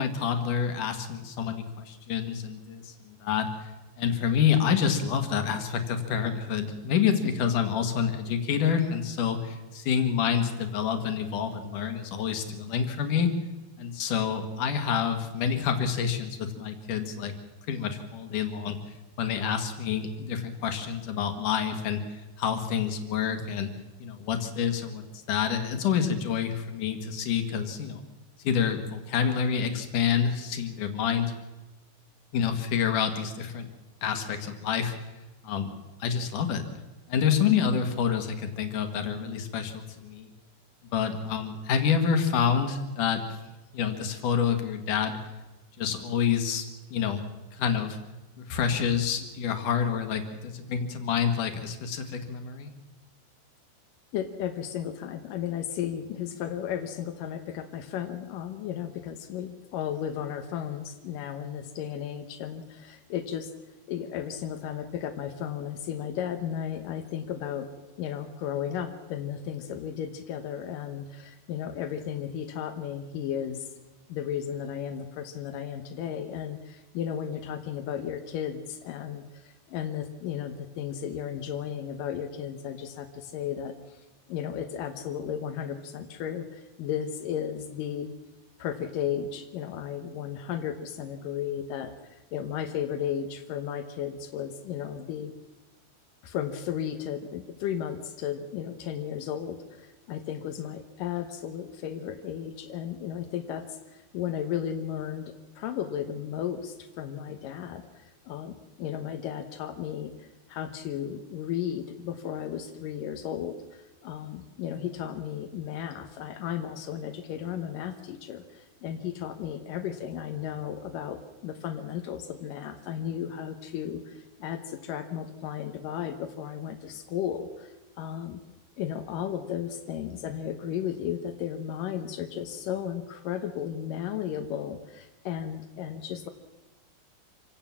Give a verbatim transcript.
My toddler asks me so many questions and this and that. And for me, I just love that aspect of parenthood. Maybe it's because I'm also an educator, and so seeing minds develop and evolve and learn is always thrilling for me. And so I have many conversations with my kids, like pretty much all day long, when they ask me different questions about life and how things work and, you know, what's this or what's that. And it's always a joy for me to see because, you know, see their vocabulary expand, see their mind, you know, figure out these different aspects of life. Um, I just love it. And there's so many other photos I could think of that are really special to me. But um, have you ever found that, you know, this photo of your dad just always, you know, kind of refreshes your heart, or like does it bring to mind like a specific memory? It, every single time. I mean, I see his photo every single time I pick up my phone, um, you know, because we all live on our phones now in this day and age. And it just, every single time I pick up my phone, I see my dad, and I, I think about, you know, growing up and the things that we did together, and, you know, everything that he taught me. He is the reason that I am the person that I am today. And, you know, when you're talking about your kids and, and the, you know, the things that you're enjoying about your kids, I just have to say that, you know, it's absolutely one hundred percent true. This is the perfect age. You know, I one hundred percent agree that, you know, my favorite age for my kids was, you know, the from three to three months to, you know, ten years old, I think was my absolute favorite age. And, you know, I think that's when I really learned probably the most from my dad. Um, you know, my dad taught me how to read before I was three years old. Um, you know, he taught me math. I, I'm also an educator. I'm a math teacher. And he taught me everything I know about the fundamentals of math. I knew how to add, subtract, multiply, and divide before I went to school. Um, you know, all of those things. And I agree with you that their minds are just so incredibly malleable and, and just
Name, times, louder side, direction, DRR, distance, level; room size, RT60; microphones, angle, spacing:
voice 1, 0.0-3.5 4.0-13.3 13.8-17.3 17.7-18.8 19.2-22.0 22.4-23.7 24.0-25.0 25.3-28.0 28.4-31.3 32.3-33.7 34.0-34.9 35.4-35.7 36.0-36.6 37.1-40.3 40.9-43.2 43.7-45.2 45.8-46.7 46.9-47.2 47.5-48.0 48.4-52.7, left 7 dB, 55° left, 7 dB, 2.7 m, -28 dB
voice 2, 54.1-63.5 63.9-67.7 68.0-73.7 74.1-88.1 88.6-95.3 96.2-128.4 128.8-136.3, left 9 dB, 75° left, 6 dB, 2.0 m, -34 dB
27.0 x 17.0 x 7.4 m, 1.1 s
omnidirectional pair, 5.5 m